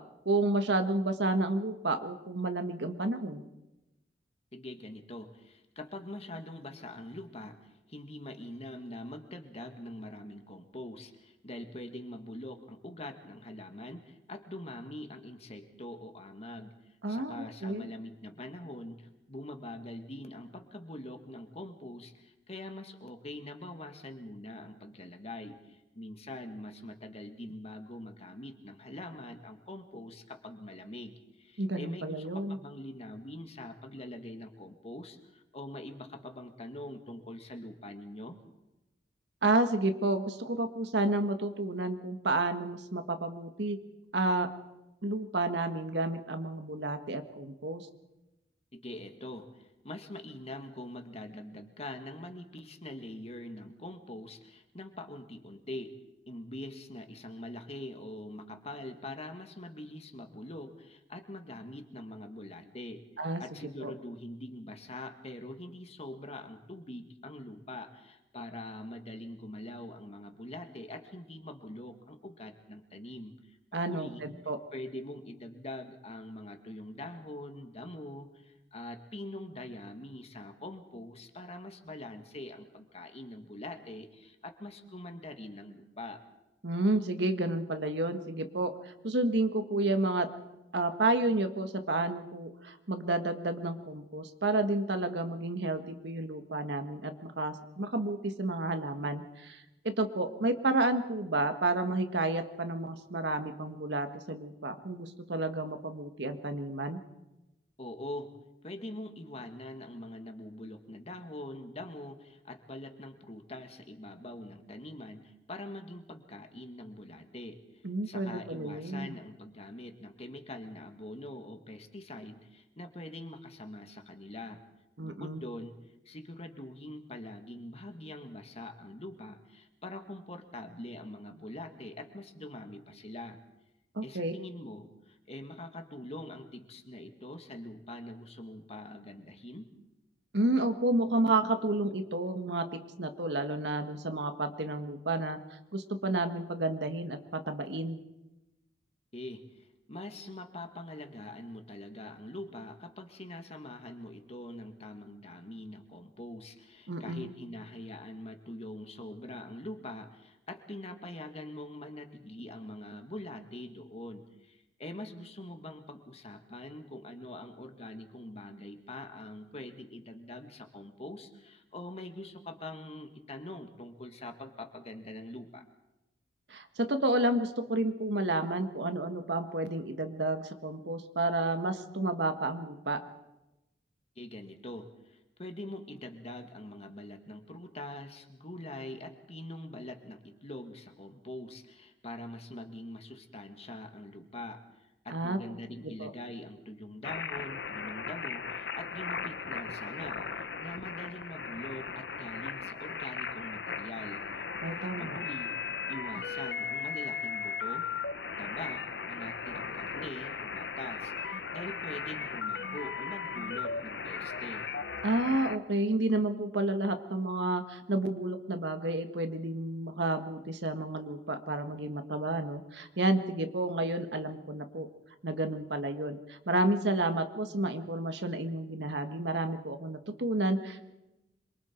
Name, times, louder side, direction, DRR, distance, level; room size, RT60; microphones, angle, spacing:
voice 1, 0.2-3.4 17.0-17.9 31.6-32.6 39.4-43.8 44.1-44.5 45.0-47.9 63.2-63.4 63.8-63.9 73.7-74.6 86.6-88.7 89.0-90.3 90.7-97.1 97.4-107.0 117.8-119.2 125.0-125.4 133.9-134.3 140.3-142.6 143.0-145.4 145.7-148.0 156.9-157.3 176.5-183.0 195.1-195.4 196.0-196.1 204.6-205.2 215.0-224.9 225.2-230.8, right 2 dB, 80° right, 8 dB, 1.6 m, -31 dB
voice 2, 4.5-16.8 17.1-38.4 48.7-56.0 56.3-63.1 63.4-74.2 74.7-86.3 107.8-108.3 108.6-124.6 125.0-125.7 126.1-133.4 134.0-139.7 149.1-175.6 184.2-204.2 204.6-205.5 205.9-207.9 208.4-214.7, left 1 dB, 35° left, 6 dB, 1.9 m, -44 dB
sound 1, 197.0-215.6, left 6 dB, 70° left, 0.9 m, -37 dB
26.5 x 23.5 x 4.5 m, 0.94 s
head